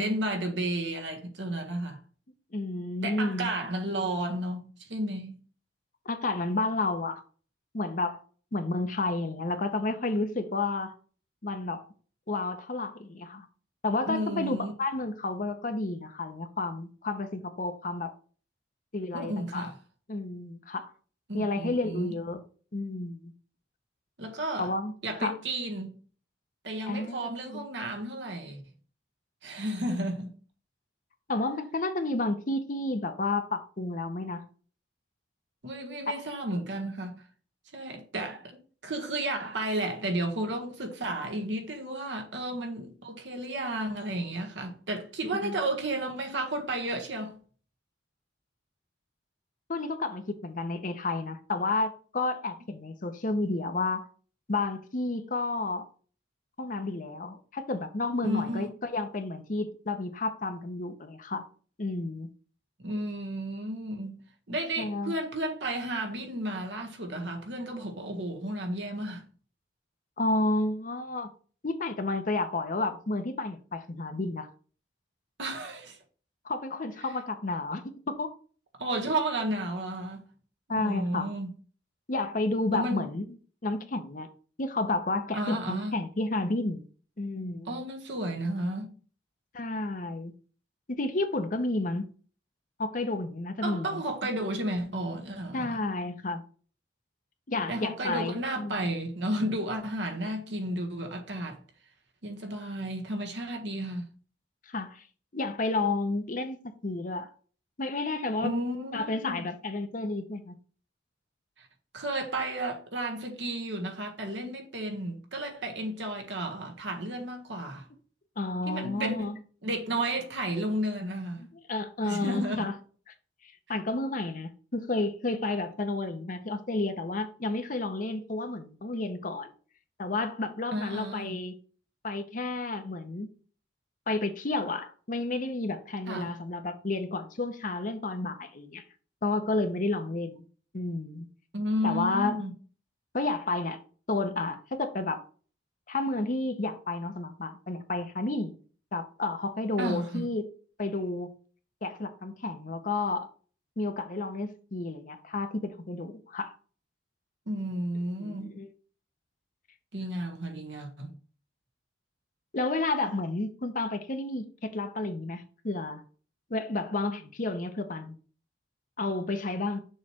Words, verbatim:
เล่น by the bay อะไรที่ตรงนั้นนะคะอืแต่อากาศมันร้อนเนาะใช่ไหมอากาศมันบ้านเราอะเหมือนแบบเหมือนเมืองไทยอย่างเงี้ยแล้วก็จะไม่ค่อยรู้สึกว่ามันแบบว้าวเท่าไหร่อย่างเงี้ยค่ะแต่ว่าอืก็ก็ไปดูแบบบ้านมเมืองเขาก็ก็ดีนะคะอย่างเงี้ยความความเป็นสิงคโปร์ความแบบซีวิไลอืมซ์ค่ะต่างๆอืมค่ะอืมมีอะไรให้เรียนอืมอืมรู้เยอะอืมแล้วก็แต่ว่าอยากไปค่ะจีนแต่ยังอ่ไม่พร้อมเรื่องา ห้องน้ำเท่าไหร่ แต่ว่ามันก็น่าจะมีบางที่ที่แบบว่าปรับปรุงแล้วไหมนะไม่ไม่ไม่ทราบเหมือนกันค่ะใช่แต่คือคืออยากไปแหละแต่เดี๋ยวคงต้องศึกษาอีกนิดนึงว่าเออมันโอเคหรือยังอะไรอย่างเงี้ยค่ะแต่คิดว่าน่าจะโอเคแล้วไหมคะคนไปเยอะเชียวช่วงนี้ก็กลับมาคิดเหมือนกันในในไทยนะแต่ว่าก็แอบเห็นในโซเชียลมีเดียว่าบางที่ก็ห้องน้ำดีแล้วถ้าเกิดแบบนอกเมืองหน่อยก็อืมก็ยังเป็นเหมือนที่เรามีภาพจำกันอยู่เลยค่ะอืมอืมได้ได้ใช่เพื่อนเพื่อนไปฮาร์บินมาล่าสุดอะค่ะเพื่อนก็บอกว่าโอ้โหห้องน้ำแย่มากอ๋อนี่ป่านกำลังจะอยากบอกว่าแบบเมืองที่ป่านอยากไปคือหาบินนะเพราะเป็นคนชอบอากาศหนาว โอ้ชอบอากาศหนาวเหรอคะใช่อืมค่ะ อยากไปดูเพราะมันแบบเหมือนน้ำแข็งอะที่เขาแบบว่าอ่าแกะสลักอ่าน้ำแข็งที่ฮาร์บินอืมอ๋อมันสวยนะคะใช่จริงๆที่ญี่ปุ่นก็มีมั้งฮอกไกโดอย่างนี้น่าจะต้องมีต้องฮอกไกโดใช่ไหมอ๋อเออใช่ค่ะอยากอยากไปแต่ฮอกไกโดก็น่าไปอืมเนาะดูอาหารน่ากินดูแบบอากาศเย็นสบายธรรมชาติดีค่ะค่ะอยากไปลองเล่นสกีด้วยไม่ไม่แน่ใจว่าอืเราเป็นสายแบบมแอดเวนเจอร์นิดไหมคะเคยไปลานสกีอยู่นะคะแต่เล่นไม่เป็นก็เลยไปเอนจอยกับฐานเลื่อนมากกว่าอ๋อที่มันเป็นเด็กน้อยไถลงเนินนะคะ เออเออค่ะ ป่านก็มือใหม่นะคือเคยเคยไปแบบสโนว์อะไรอย่างนี้มาที่ออสเตรเลียแต่ว่ายังไม่เคยลองเล่นเพราะว่าเหมือนต้องเรียนก่อนแต่ว่าแบบรอบอ่นั้นเราไปาไปแค่เหมือนไปไปเที่ยวอ่ะไม่ไม่ได้มีแบบแผนเวลาสำค่ะหรับแบบเรียนก่อนช่วงเช้าเล่นตอนบ่ายอะไรเงี้ยก็ก็เลยไม่ได้ลองเล่นอืมอืแต่ว่ามก็อยากไปเนี่ยโซนอ่าถ้าเกิดไปแบบถ้าเมืองที่อยากไปเนาะสำหรับป่านเป็นอยากไปฮาร์บินกับเอ่อฮอกไกโดอ่าค่ะที่ไปดูแกะสลักน้ำแข็งแล้วก็ มีโอกาสได้ลองเล่นสกีอะไรเงี้ยถ้าที่เป็นฮอกไกโดค่ะอือืมมดีงามค่ะดีงาม แล้วเวลาแบบเหมือนคุณปางไปเที่ยวนี่มีเคล็ดลับอะไรอย่างนี้ไหมเผื่อแบบวางแผนเที่ยวเนี้ยเผื่อปันเอาไปใช้บ้าง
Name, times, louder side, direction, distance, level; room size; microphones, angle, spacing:
voice 1, 0.0-2.0 3.0-5.4 14.0-14.7 19.1-19.7 21.3-22.1 24.2-24.7 25.0-25.9 26.6-28.6 29.4-30.4 35.6-37.2 37.7-47.4 58.2-58.7 62.8-69.2 75.4-76.0 78.8-80.3 80.7-81.5 82.7-83.1 85.3-86.0 87.6-88.9 93.6-95.8 97.7-101.6 102.2-104.1 108.4-109.4 111.6-111.7 111.9-117.9 118.7-119.3 119.6-121.4 122.0-122.7 130.7-131.4 136.1-136.3 141.5-142.5 149.8-150.2 157.5-158.6 159.9-161.1, right 1 dB, 75° right, 1.6 m, -33 dB
voice 2, 2.5-3.5 6.1-7.2 7.7-8.2 8.5-10.9 11.4-11.9 12.3-13.5 13.8-18.1 18.9-19.7 20.1-20.9 21.3-22.4 22.7-23.3 24.6-24.9 25.2-25.3 26.9-27.2 27.5-27.6 31.3-34.4 36.1-36.2 45.4-45.5 49.7-54.1 54.5-55.8 56.6-61.4 61.8-62.3 64.8-65.1 70.2-71.3 71.6-74.5 76.4-78.3 80.7-81.3 82.1-83.2 83.6-84.3 84.6-86.9 87.2-87.8 89.5-90.3 90.9-92.1 92.8-94.0 95.5-96.4 97.5-98.7 104.7-105.0 105.3-106.6 106.8-107.3 107.8-108.5 108.9-110.5 118.4-119.4 121.7-122.7 123.1-123.2 123.4-129.5 130.0-131.5 132.0-133.3 134.1-138.8 139.2-140.5 140.7-141.3 141.8-142.4 143.1-143.8 144.1-145.2 145.9-148.5 148.9-150.5 150.8-151.3 151.8-153.3 153.8-156.5 158.2-158.7 162.5-166.0 166.5-168.2 169.0-169.9, left 2 dB, 45° left, 0.8 m, -31 dB
6.4 x 3.2 x 5.9 m
head